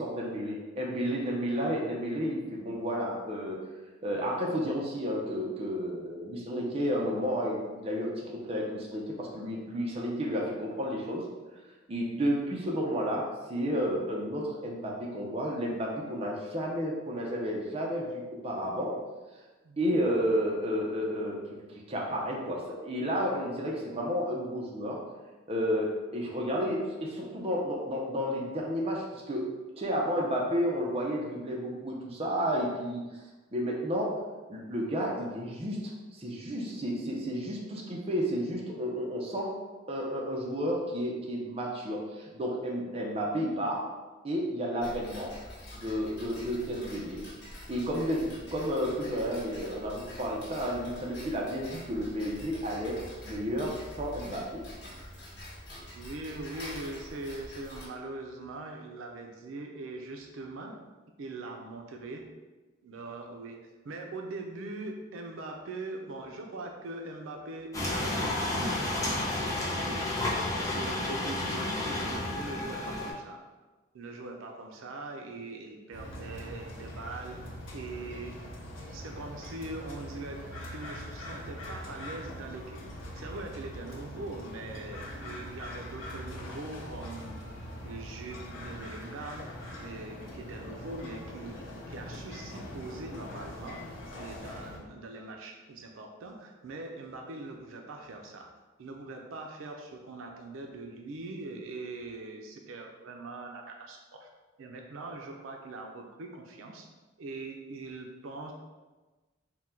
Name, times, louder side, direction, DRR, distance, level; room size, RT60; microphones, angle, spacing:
voice 1, 0.0-3.6 4.0-11.2 11.9-18.9 19.8-21.4 21.7-25.0 25.5-29.5 29.8-33.2 33.5-34.2 34.5-39.5 39.9-43.8 44.2-45.3 45.7-47.2 47.7-54.7, equal, 30° right, -2 dB, 0.5 m, -31 dB
voice 2, 19.6-20.0 55.9-60.7 61.2-62.2 62.8-63.6 63.8-70.0 70.5-73.4 73.9-78.3 78.8-80.4 80.7-87.4 87.8-89.4 89.8-91.6 91.9-93.8 94.1-98.5 98.8-104.3 104.6-106.9 107.2-108.5, right 2 dB, 85° right, 2 dB, 0.4 m, -42 dB
Tick-tock, 44.8-57.9, left 1 dB, 60° left, 1.2 m, -46 dB
sound 1, 67.7-73.1, left 2 dB, 15° left, 0.6 m, -31 dB
sound 2, 75.9-94.8, left 1 dB, 75° left, 0.8 m, -42 dB
3.6 x 2.2 x 4.3 m, 1.2 s
head